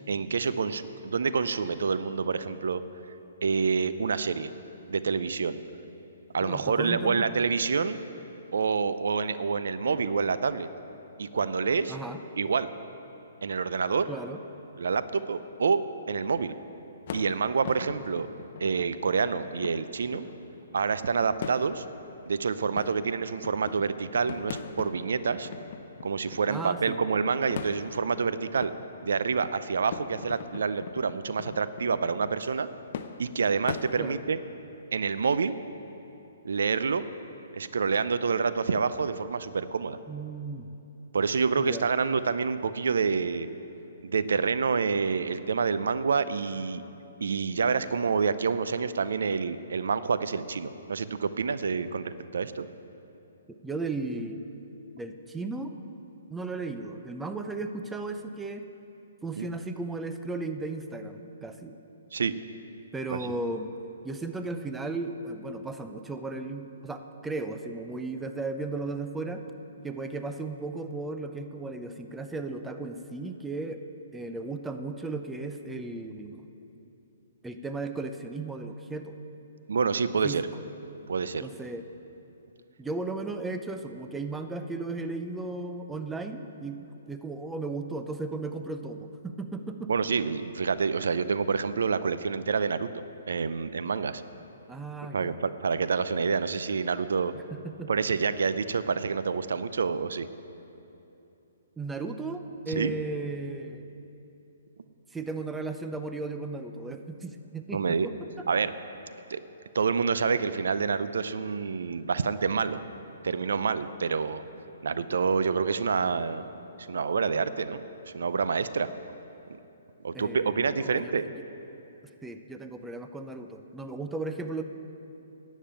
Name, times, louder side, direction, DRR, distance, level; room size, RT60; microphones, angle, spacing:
voice 1, 0.1-2.8 3.4-4.5 4.9-5.6 6.3-8.0 8.5-10.7 11.2-12.0 12.4-12.7 13.4-14.1 14.8-15.8 16.1-16.5 17.1-18.3 18.6-20.3 20.7-21.8 22.3-25.5 26.0-28.7 29.0-32.7 33.2-34.4 34.9-35.5 36.4-37.0 37.5-40.0 41.1-43.5 44.0-46.8 47.2-52.7 59.4-59.5 62.1-62.3 63.1-63.3 79.7-80.4 81.1-81.5 89.9-92.9 93.3-94.2 95.1-97.3 97.9-100.3 102.8-102.9 107.7-108.1 108.5-108.7 109.3-109.4 109.7-112.8 113.2-114.4 114.8-116.4 116.8-117.8 118.1-118.9 120.0-121.3, right 5 dB, 80° right, 13 dB, 0.5 m, -27 dB
voice 2, 6.4-7.3 11.9-12.2 14.1-14.4 26.5-27.0 34.0-34.2 40.1-40.8 41.6-41.9 53.6-54.5 54.9-55.8 56.3-58.6 59.2-61.8 62.9-63.7 64.0-69.4 69.8-73.8 74.1-76.4 77.4-79.2 80.2-80.6 81.4-81.9 82.8-89.9 94.7-95.4 97.5-97.9 101.8-103.9 105.1-108.4 115.1-115.2 120.1-121.2 122.2-124.6, right 3 dB, 5° right, 7 dB, 0.6 m, -35 dB
sound 1, 17.1-34.4, left 7 dB, 55° left, 0.6 m, -42 dB
10.5 x 7.4 x 8.9 m, 2.9 s
hypercardioid pair, 145°, 0 cm